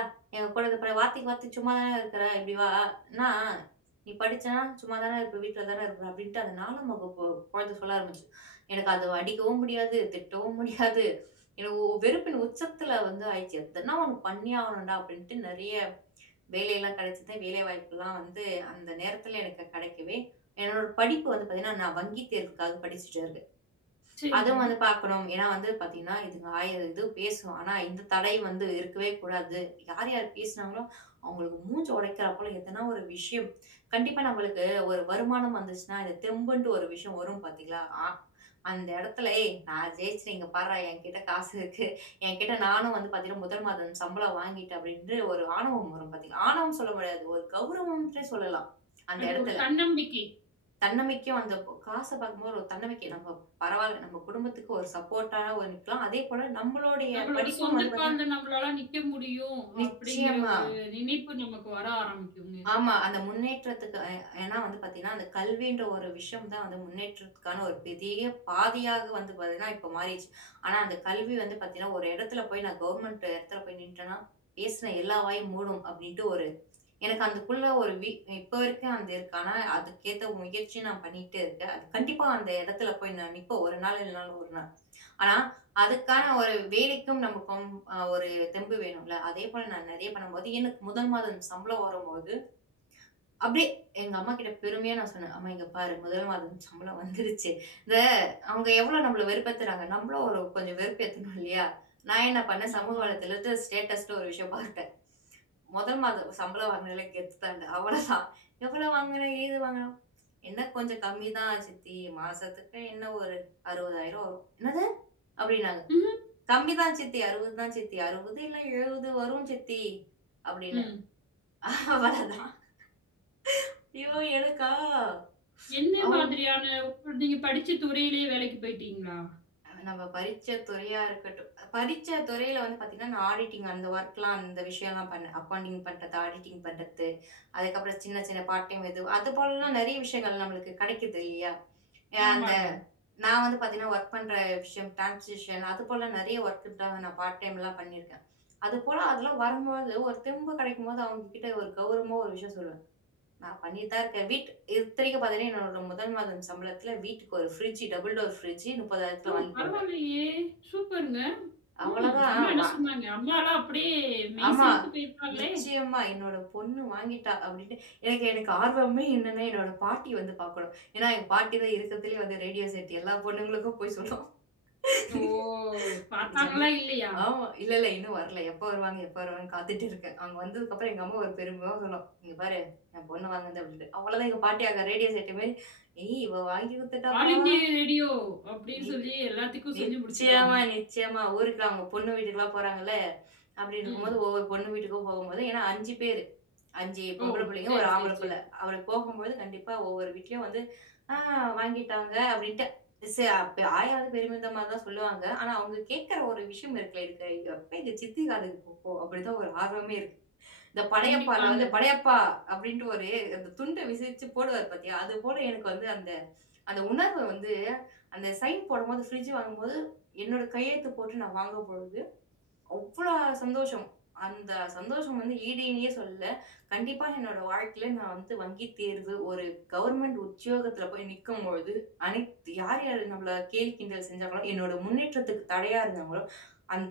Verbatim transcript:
எங்கள் கூட இருக்கிற வார்த்தைக்கு வார்த்தை சும்மா தானே இருக்கிற இப்படி வா நான் நீ படிச்சேன்னா சும்மா தானே இருப்ப வீட்டில் தானே இருப்ப அப்படின்ட்டு அது நானும் குழந்தை சொல்ல ஆரம்பிச்சு. எனக்கு அதை அடிக்கவும் முடியாது, திட்டவும் முடியாது. எனக்கு வெறுப்பின் உச்சத்துல வந்து ஆயிடுச்சு. எத்தனா ஒன்று பண்ணி ஆகணும்டா அப்படின்ட்டு நிறைய வேலையெல்லாம் கிடைச்சது. வேலை வாய்ப்புலாம் வந்து அந்த நேரத்துல எனக்கு கிடைக்கவே என்னோட படிப்பு வந்து பார்த்தீங்கன்னா நான் வங்கி தேர்வுக்காக படிச்சுட்டு இருக்கேன். அதுவும் வந்து பார்க்கணும். ஏன்னா வந்து பார்த்தீங்கன்னா இதுங்க ஆயிரம் இது பேசும். ஆனால் இந்த தடை வந்து இருக்கவே கூடாது. யார் யார் பேசுனாங்களோ அவங்களுக்கு மூச்சு உடைக்கிறப்போல எதனா ஒரு விஷயம் கண்டிப்பாக நம்மளுக்கு ஒரு வருமானம் வந்துச்சுன்னா இந்த தெம்புன்ட்டு ஒரு விஷயம் வரும் பார்த்தீங்களா. அந்த இடத்துல ஏய் நான் ஜெயிச்சிட்டேன், இங்கே பாரு என்கிட்ட காசு இருக்கு, என்கிட்ட நானும் வந்து பார்த்தீங்கன்னா முதல் மாதம் சம்பளம் வாங்கிட்டேன் அப்படின்ட்டு ஒரு ஆணவம் வரும் பார்த்தீங்களா. ஆணவம் சொல்ல முடியாது, ஒரு கௌரவம்ன்றே சொல்லலாம். அந்த இடத்துல தன்னம்பிக்கை தன்னம்பிக்கையும் அந்த காசை பார்க்கும்போது ஒரு தன்னம்பிக்கை, நம்ம பரவாயில்ல நம்ம குடும்பத்துக்கு ஒரு சப்போர்ட்டான ஒரு நிக்கலாம். அதே போல நம்மளுடைய நம்மளால நிக்க முடியும் நிச்சயமா நினைப்பு நமக்கு வர ஆரம்பிக்கும். ஆமா, அந்த முன்னேற்றத்துக்கு ஏன்னா வந்து பாத்தீங்கன்னா அந்த கல்வின்ற ஒரு விஷயம் தான் வந்து முன்னேற்றத்துக்கான ஒரு பெரிய பாதையாக வந்து பாத்தீங்கன்னா இப்ப மாறிடுச்சு. ஆனா அந்த கல்வி வந்து பாத்தீங்கன்னா ஒரு இடத்துல போய் நான் கவர்மெண்ட் இடத்துல போய் நின்ட்டேன்னா பேசின எல்லா வாயும் மூடும் அப்படின்ட்டு ஒரு எனக்கு அதுக்குள்ள ஒரு வி இப்போ வரைக்கும் அந்த இருக்கு. ஆனால் அதுக்கேற்ற முயற்சி நான் பண்ணிகிட்டே இருக்கேன். அது கண்டிப்பாக அந்த இடத்துல போய் நான் நிற்போம் ஒரு நாள் இல்லைனாலும் ஒரு நாள். ஆனால் அதுக்கான ஒரு வேலைக்கும் நமக்கும் ஒரு தெம்பு வேணும்ல. அதே போல் நான் நிறைய பண்ணும்போது எனக்கு முதல் மாதம் சம்பளம் வரும்போது அப்படியே எங்கள் அம்மா கிட்ட பெருமையாக நான் சொன்னேன், அம்மா இங்கே பாரு முதல் மாதம் சம்பளம் வந்துருச்சு. இந்த அவங்க எவ்வளோ நம்மளை வெறுப்பேற்றுறாங்க, நம்மளும் ஒரு கொஞ்சம் வெறுப்பேற்றணும் இல்லையா. நான் என்ன பண்ணேன், சமூக வலைத்தளத்தில் ஸ்டேட்டஸில் ஒரு விஷயம் பார்த்தேன். முதல் மாதம் சம்பளம் வாங்கினாலே கெத்துதாண்டு, அவ்வளோதான். எவ்வளோ வாங்கினேன் ஏது வாங்கினோம் என்ன கொஞ்சம் கம்மி தான் சித்தி, மாசத்துக்கு என்ன ஒரு அறுபதாயிரம் வரும். என்னது அப்படின்னாங்க. கம்மி தான் சித்தி, அறுபது தான் சித்தி, அறுபது இல்லை எழுபது வரும் சித்தி அப்படின்னு. அவ்வளோதான். ஐயோ எனக்கா என்ன மாதிரியான நீங்க படிச்ச துறையிலேயே வேலைக்கு போயிட்டீங்களா? நம்ம பரிச்ச துறையா இருக்கட்டும், பரிச்ச துறையில வந்து பாத்தீங்கன்னா நான் ஆடிட்டிங் அந்த ஒர்க்லாம் அந்த விஷயம்லாம் பண்ணேன். அக்கௌண்டிங் பண்றது, ஆடிட்டிங் பண்றது, அதுக்கப்புறம் சின்ன சின்ன பார்ட் டைம் இது அது போலலாம் நிறைய விஷயங்கள் நம்மளுக்கு கிடைக்குது இல்லையா. அந்த நான் வந்து பாத்தீங்கன்னா ஒர்க் பண்ற விஷயம் டிரான்ஸ்லேஷன் அது போல நிறைய ஒர்க்கு தான் நான் பார்ட் டைம் எல்லாம் பண்ணியிருக்கேன். அது போல அதெல்லாம் வரும்போது ஒரு தெம்பு கிடைக்கும் போது அவங்க கிட்ட ஒரு கௌரவமா ஒரு விஷயம் சொல்லுவேன், நான் பண்ணிட்டு தான் இருக்கேன். வீட்டு இத்தனைக்கு பார்த்தீங்கன்னா என்னோட முதல் மாதம் சம்பளத்துல வீட்டுக்கு ஒரு ஃப்ரிட்ஜ், டபுள் டோர் ஃப்ரிட்ஜ் முப்பதாயிரத்துல வாங்கி பரவாயில்லையே, சூப்பருங்க. அவ்வளவுதான். அம்மாலாம் அப்படியே ஆமா நிச்சயமா என்னோட பொண்ணு வாங்கிட்டா அப்படின்ட்டு எனக்கு எனக்கு ஆர்வமே என்னன்னா என்னோட பாட்டி வந்து பார்க்கணும். ஏன்னா எங்க பாட்டி தான் இருக்கிறதுலயே வந்து ரேடியோ செட் எல்லா பொண்ணுங்களுக்கும் போய் சொல்லுவோம். ஆமா இல்ல இல்ல இன்னும் வரல, எப்ப வருவாங்க எப்ப வருவாங்க காத்துட்டு இருக்கேன். அவங்க வந்ததுக்கு அப்புறம் எங்க அம்மா ஒரு பெருமையா சொல்லும், இங்க பாரு என் பொண்ணு வாங்குது அப்படின்ட்டு. அவ்வளவுதான் எங்க பாட்டி ஆக ரேடியோ செட்டுமே ஏய் இவ வாங்கி கொடுத்துட்டா ரேடியோ அப்படின்னு சொல்லி எல்லாத்துக்கும் சொல்லி நிச்சயமா நிச்சயமா ஊருக்கு அவங்க பொண்ணு வீட்டுக்கு எல்லாம் போறாங்கல்ல. அப்படி இருக்கும்போது ஒவ்வொரு பொண்ணு வீட்டுக்கும் போகும்போது ஏன்னா அஞ்சு பேரு அஞ்சு பொம்பளை பிள்ளைங்க ஒரு ஆம்பளை பிள்ளை அவரை போகும்போது கண்டிப்பா ஒவ்வொரு வீட்லயும் வந்து ஆஹ் வாங்கிட்டாங்க அப்படின்ட்டு ஆயாவது பெருமிதமா தான் சொல்லுவாங்க. ஆனா அவங்க கேட்கற ஒரு விஷயம் இருக்குல்ல, இருக்கு எப்ப எங்க சித்தி காதுக்கு போப்போ அப்படிதான் ஒரு ஆர்வமே இருக்கு. இந்த படையப்பா வந்து படையப்பா அப்படின்ட்டு ஒரு அந்த துண்டை விசிச்சு போடுவார் பாத்தியா, அது போல எனக்கு வந்து அந்த அந்த உணர்வை வந்து அந்த சைன் போடும் போது ஃப்ரிட்ஜ் வாங்கும்போது என்னோட கையெழுத்து போட்டு நான் வாங்க பொழுது அவ்வளோ சந்தோஷம். அந்த சந்தோஷம் வந்து ஈடேனியே சொல்லல. கண்டிப்பா என்னோட வாழ்க்கையில நான் வந்து வங்கி தேர்வு ஒரு கவர்மெண்ட் உத்தியோகத்துல போய் நிற்கும் பொழுது அனைத்து யார் யார் நம்மள கேலி கிண்டல் செஞ்சாங்களோ என்னோட முன்னேற்றத்துக்கு தடையா இருந்தாங்களோ அந்த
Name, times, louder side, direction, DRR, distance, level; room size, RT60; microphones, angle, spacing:
voice 1, 0.0-3.6 4.1-11.1 11.6-15.9 16.2-20.2 20.6-23.4 24.3-38.2 38.4-48.6 49.1-49.6 50.8-58.1 59.7-60.7 62.6-74.2 74.6-76.5 77.0-84.7 84.9-92.4 93.0-93.1 93.4-101.7 102.0-104.9 105.7-108.3 108.6-109.9 110.4-114.9 115.4-115.8 116.5-120.0 120.4-120.8 121.6-122.5 123.4-125.2 125.6-125.7 126.0-126.4 129.6-141.6 142.1-142.8 143.2-148.0 148.6-152.7 153.4-154.4 154.7-159.7 161.8-162.8 164.4-164.8 165.3-174.3 174.8-175.3 175.7-176.0 176.4-176.6 177.1-187.6 188.7-189.0 189.7-189.9 190.1-193.2 193.6-196.2 196.7-202.7 203.0-208.6 208.8-210.1 210.4-216.3 216.7-217.8 218.1-219.9 220.1-222.0 222.7-223.9 224.2-236.9, right 3 dB, 50° right, 1 dB, 0.8 m, -31 dB
voice 2, 24.2-24.7 49.2-50.3 57.1-62.7 102.7-103.2 115.9-116.1 120.7-121.0 125.7-129.3 142.2-142.8 159.2-161.5 161.8-165.7 175.1-177.2 187.1-190.5 193.8-194.2 197.2-198.3 211.0-211.7, left 1 dB, 35° left, -2 dB, 1.0 m, -31 dB
2.9 x 2.1 x 2.2 m, 0.39 s
wide cardioid pair, 150°, 32 cm